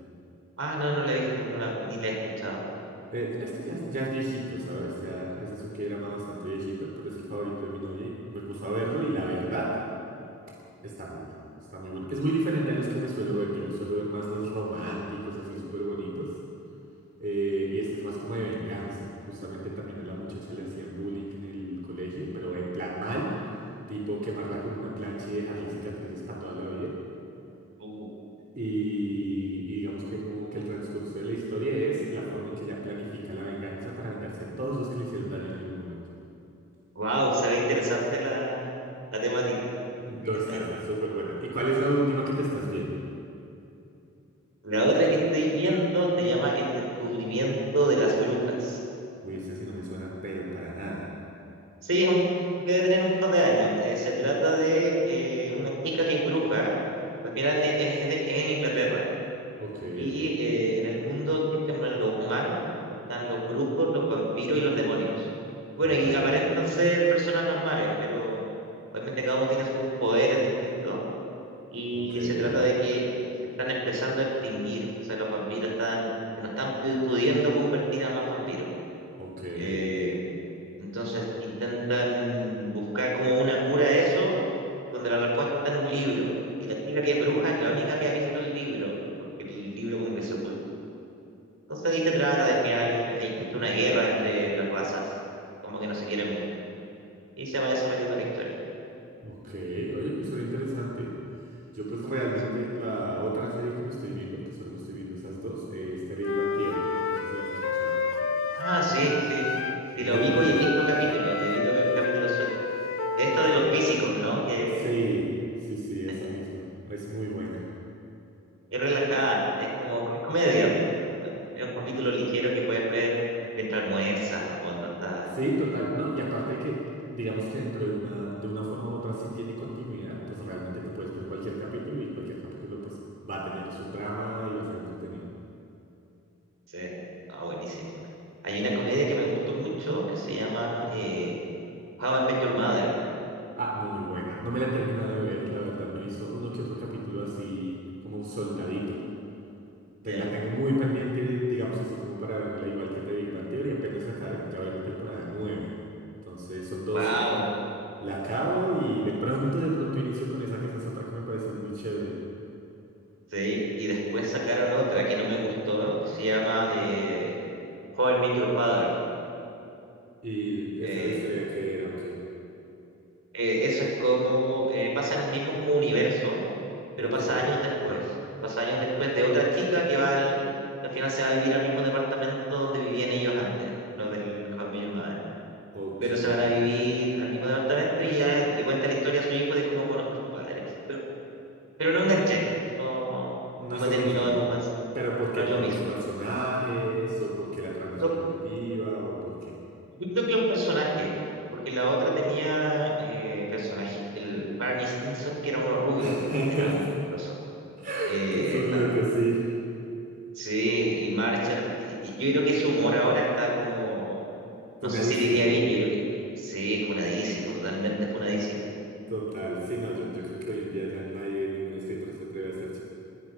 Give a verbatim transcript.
Ah, no, no le dije ninguna, ni la he escuchado. Eh, este ya, es- ya es viejito, ¿sabes? Ya es de un K-drama bastante viejito, pero es el favorito de mi novia y me puso a verlo y la verdad está muy bueno, está muy bueno. Es muy diferente a los que me suelo ver, yo me suelo ver más los románticos, así súper bonitos. Eh, y este es más como de venganza. Justamente también a la muchacha le hacían bullying en el colegio, pero en plan mal, tipo quemarla con una plancha y dejarle cicatrices para toda la vida. Uh, Y, y digamos que como que el transcurso de la historia es la forma en que ella planifica la venganza para vengarse a todos los que le hicieron daño en algún momento. wow, se ve interesante la, la temática. Total, súper buena. ¿Y cuál es la última que te estás viendo? La otra que estoy viendo se llama El descubrimiento de las brujas. Uy, esa sí no me suena, pero para nada. Sí, es un, debe tener un par de años. Eh, se trata de eh, una chica que es bruja, al final es, es- es de- es en Inglaterra. Ok, Y eh, en el mundo existen los humanos, están los brujos, los vampiros y los demonios. Bueno, y ok. aparentan ser personas normales, pero obviamente cada uno tiene sus poderes distintos. Ok, Y se trata de que se están empezando a extinguir. O sea, los vampiros están, no están pu- pudiendo convertir a más vampiros. ok, Eh, entonces intentan buscar como una cura a eso, donde la respuesta está en un libro. Y la chica que es bruja es la única que ha visto el libro, porque el libro como que se oculta. Entonces ahí se trata de que hay, existe una guerra entre las razas, como que no se quieren mucho. Y se va desarrollando la historia. ok. Oye, pues suena interesante. Yo pues realmente la otra serie que me estoy viendo, que solo me estoy viendo esas dos, es The Big Bang Theory. No sé si las has escuchado. Ah, sí, sí. Sí, lo vi y he visto capítulos, he visto capítulos sueltos. Esto de los físicos, ¿no? Que Sí, sí, sí, esa misma. Es muy buena. es relajada, es como es comedia. Es un capítulo ligero que puedes ver mientras almuerzas o cuando estás. Sí, total, no, y aparte que, digamos que dentro de una, de una forma u otra sí tiene continuidad, pues realmente te puedes ver cualquier capítulo y cualquier capítulo pues va a tener su trama y va a ser entretenido. Sí, ah, buenísimo. Hay una comedia que me gustó mucho que se llama eh, How I Met Your Mother. Ah, muy buena. No me la he terminado de ver, la verdad, me hizo uno que otro capítulo así como soldadito. Te la tengo muy pendiente, digamos así como para verla igual que te digo, la teoría apenas sacaron, ya va la temporada nueve. Entonces son dos, Wow. la acabo y de pronto, de pronto inicio con esa que esa es otra que me parece muy chévere. Sí, y después sacaron otra que no me gustó, que se llama eh, How I Met Your Father. Y esa Eh, historia que era, ok. eh, eso es como, eh, pasa en el mismo como universo, pero Ok, pasa años después. Pasa años después de otra chica que va al, al final se va a vivir al mismo departamento donde vivían ellos antes, los del How I Met Your Mother. ok. Pero se van a vivir al mismo departamento y ya le cuenta la historia a su hijo de cómo conozco a sus padres. Pero, pero no enganché, no, No no me fue terminó de contigo. convencer. Pero ¿por No qué? es lo ¿Por los mismo. personajes? ¿O porque la trama es No, repetitiva? ¿O por qué? yo creo que los personajes, porque la otra tenía eh, personajes, el Barney Stinson, que era uno rubio, era muy chistoso. Eso Eh, tam- creo que sí. sí, y Marshall, y yo creo que su humor ahora está como, no sé si diría Funadísimo. bien, yo creo que sí, funadísimo, totalmente funadísimo. Total, sí, no, yo, yo creo que hoy en día ya nadie, ningún escritor se atreve a hacer chiste.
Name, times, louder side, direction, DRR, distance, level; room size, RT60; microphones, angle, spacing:
voice 1, 0.6-2.6 27.8-28.1 37.0-38.7 39.1-39.5 40.5-40.6 44.6-48.8 51.8-52.2 52.6-56.8 57.4-59.0 59.9-61.4 61.7-62.6 63.1-65.3 65.8-68.4 68.9-71.0 71.7-73.3 73.6-76.1 76.4-78.7 79.5-80.2 80.8-84.5 84.9-86.3 86.6-88.9 89.4-90.5 91.7-95.1 95.6-96.4 97.4-98.5 108.5-109.4 110.0-112.5 113.2-114.9 118.7-120.7 121.2-123.2 123.6-125.3 136.7-136.9 137.3-137.9 138.4-141.3 142.0-142.9 150.0-150.2 156.9-157.4 163.3-167.3 167.9-168.9 170.8-171.2 173.3-176.4 177.0-178.0 178.4-180.5 180.9-185.2 186.0-190.0 190.3-190.6 190.9-191.0 191.8-192.4 192.7-193.3 193.7-194.6 195.3-195.7 198.0-198.1 199.9-201.1 201.5-206.2 206.6-206.8 207.2-207.3 208.1-208.6 210.4-214.2 214.8-216.0 216.4-218.6, right 1 dB, 80° right, -1 dB, 6.2 m, -26 dB
voice 2, 3.1-9.7 10.8-11.4 11.7-16.3 17.2-23.5 23.9-26.9 28.5-36.0 40.0-43.0 49.2-51.1 59.6-60.2 65.8-66.3 71.9-72.6 79.2-79.8 99.2-101.1 101.7-108.0 110.0-110.5 114.8-115.3 115.6-117.6 125.3-126.8 127.1-133.0 133.2-135.3 143.6-147.8 148.0-149.0 150.0-155.7 156.3-157.2 158.0-162.1 170.2-172.2 177.0-177.5 185.7-186.6 193.6-194.3 194.9-199.6 206.0-206.8 207.8-209.5 214.8-215.5 219.1-222.8, right 1 dB, 45° right, -2 dB, 3.5 m, -32 dB
Wind instrument woodwind instrument, 106.2-109.8 110.1-114.0, left 4 dB, 85° left, 1.6 m, -29 dB
28.0 x 22.0 x 6.0 m, 2.7 s
head